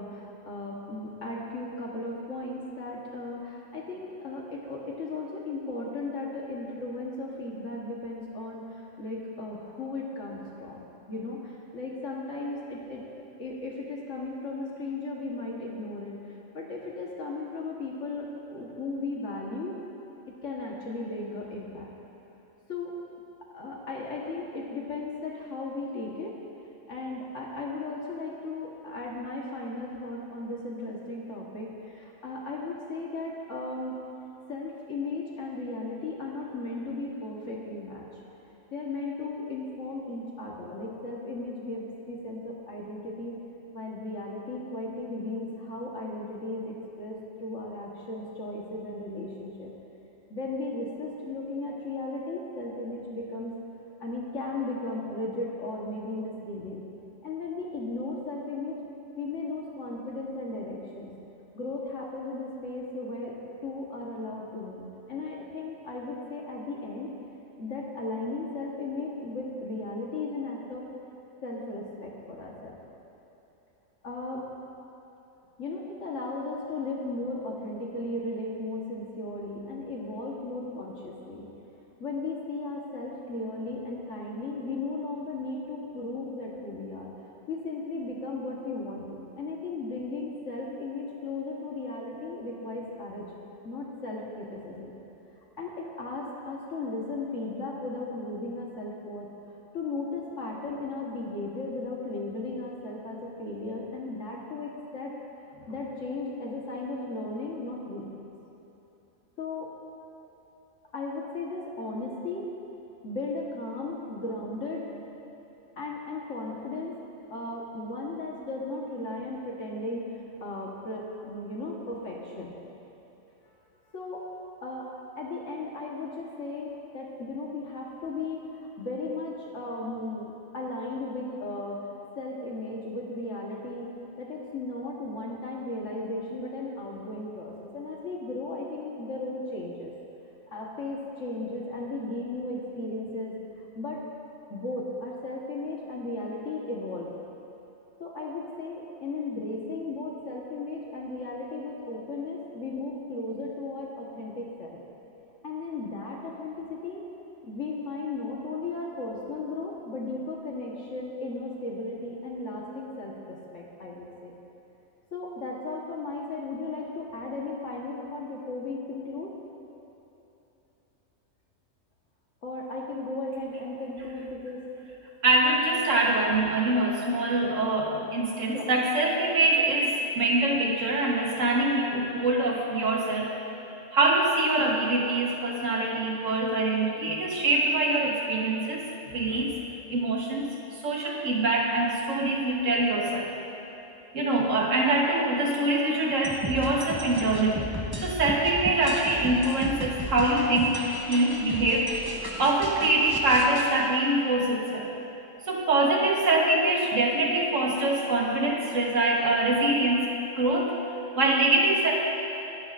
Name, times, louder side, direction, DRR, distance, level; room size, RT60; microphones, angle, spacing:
voice 1, 0.0-13.0 13.4-19.8 20.4-21.9 22.7-22.9 23.5-26.3 26.9-33.9 34.5-38.1 38.7-43.3 43.7-49.7 50.3-53.5 54.0-56.8 57.2-58.8 59.2-61.1 61.5-63.4 63.6-67.1 67.6-70.8 71.4-72.8 74.0-74.4 75.6-81.5 82.0-87.1 87.5-93.3 93.6-95.0 95.6-99.3 99.7-105.1 105.5-108.3 109.4-109.7 110.9-112.5 113.0-114.9 115.8-116.9 117.3-122.5 123.9-124.2 124.6-124.9 125.2-131.9 132.2-133.9 134.2-139.9 140.5-143.3 143.7-144.0 144.5-147.1 148.0-154.8 155.4-157.0 157.4-164.3 165.1-169.3 172.4-174.6 178.5-178.7, left 2 dB, 75° left, -3 dB, 1.7 m, -36 dB
voice 2, 175.2-183.3 183.9-188.9 189.1-189.5 189.9-190.5 190.8-193.3 194.1-197.7 198.0-200.8 201.0-201.9 202.4-204.9 205.5-210.1 210.3-210.7 211.1-211.9, right 2 dB, 80° right, -2 dB, 1.6 m, -24 dB
sound 1, 196.2-203.7, right 1 dB, 20° right, 1.3 m, -35 dB
28.5 x 11.0 x 2.5 m, 3.0 s
omnidirectional pair, 1.3 m